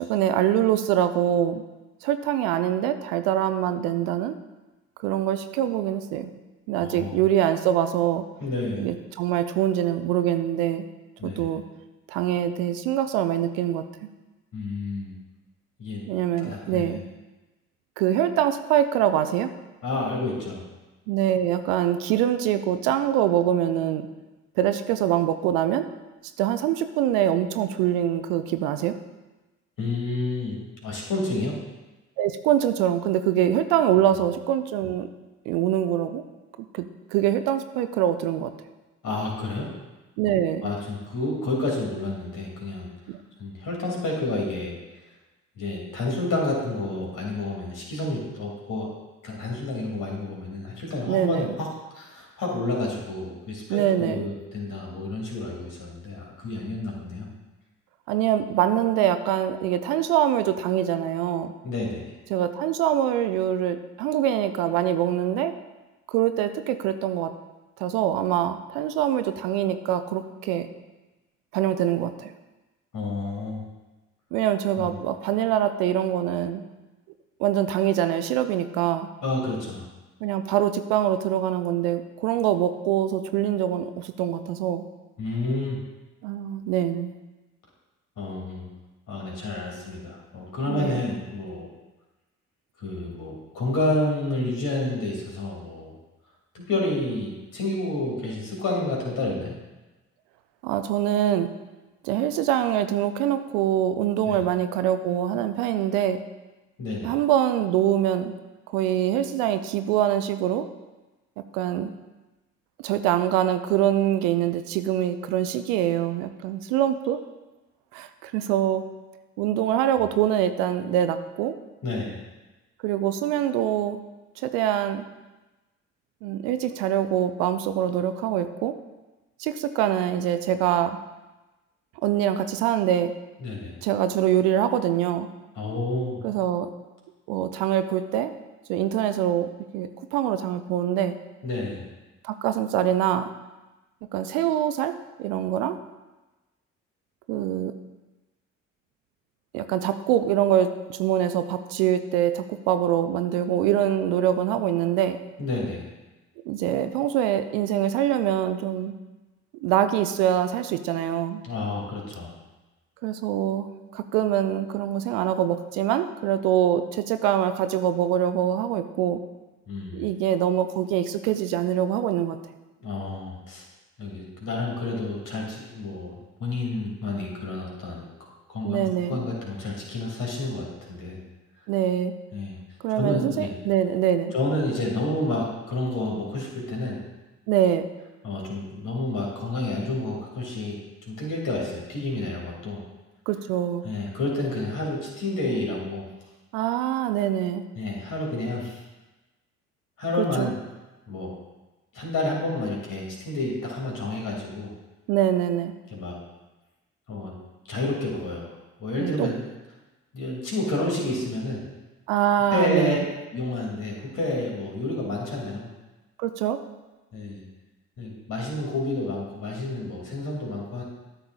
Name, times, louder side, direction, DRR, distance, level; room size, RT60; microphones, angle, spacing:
voice 1, 0.0-1.6 2.0-4.3 5.0-6.3 6.7-8.2 8.8-10.9 11.2-11.6 12.1-13.8 16.1-17.0 18.0-19.5 21.1-24.1 24.6-25.9 26.4-28.9 32.2-35.1 35.5-36.2 36.7-36.8 37.1-38.5 40.2-40.7 43.1-43.2 51.1-51.5 53.7-54.3 58.1-61.5 62.3-65.5 66.1-67.3 67.8-70.7 71.5-72.3 74.3-76.6 77.4-79.1 80.2-84.9 86.2-87.1 90.7-91.0 100.6-101.5 102.0-106.2 107.0-108.3 108.7-110.7 111.5-111.9 112.8-117.2 117.9-118.8 119.4-121.5 122.8-124.0 124.4-125.0 126.2-128.7 129.4-131.0 132.0-133.1 133.8-135.3 136.2-136.7 137.3-138.3 138.7-141.2 142.2-143.3 144.1-144.9 145.2-145.8 147.3-147.7 149.5-155.2 156.5-158.9 159.6-161.4 163.0-169.2 169.9-172.4 178.6-179.2 181.7-182.1 182.8-184.3 187.5-187.8 193.3-193.8 196.5-197.6 200.2-200.5 205.1-205.7 209.0-209.3 212.1-213.0 216.2-216.6, right 11 dB, 65° right, 10 dB, 0.6 m, -24 dB
voice 2, 6.8-7.3 8.4-8.9 11.2-11.5 14.5-15.1 15.8-16.0 16.4-17.0 19.8-20.6 29.8-31.6 39.0-39.7 40.6-42.9 43.4-44.7 45.6-48.9 49.2-51.7 51.9-57.3 61.6-62.1 72.9-73.6 74.8-74.9 79.2-79.8 85.2-85.8 88.2-88.6 89.1-91.7 92.8-95.9 96.5-99.5 104.2-104.4 106.8-107.1 121.8-122.2 133.4-133.8 135.6-136.2 141.4-141.8 155.4-155.8 161.4-162.3 169.7-170.1 172.8-173.6 174.0-176.1 176.4-178.1 178.5-181.2 182.3-182.6 183.0-183.5 184.3-187.0 188.2-190.8 191.1-192.8 193.8-196.1 197.8-198.8 200.0-200.6 201.1-201.3 201.9-204.7 205.9-206.1 207.1-207.3 207.7-208.5 208.8-209.4 210.1-211.6 212.5-213.0 213.3-215.7 217.1-217.4 218.0-220.8, left 2 dB, 55° left, -1 dB, 2.5 m, -29 dB
13.0 x 6.6 x 2.4 m, 1.1 s
figure-of-eight pair, 40°, 38 cm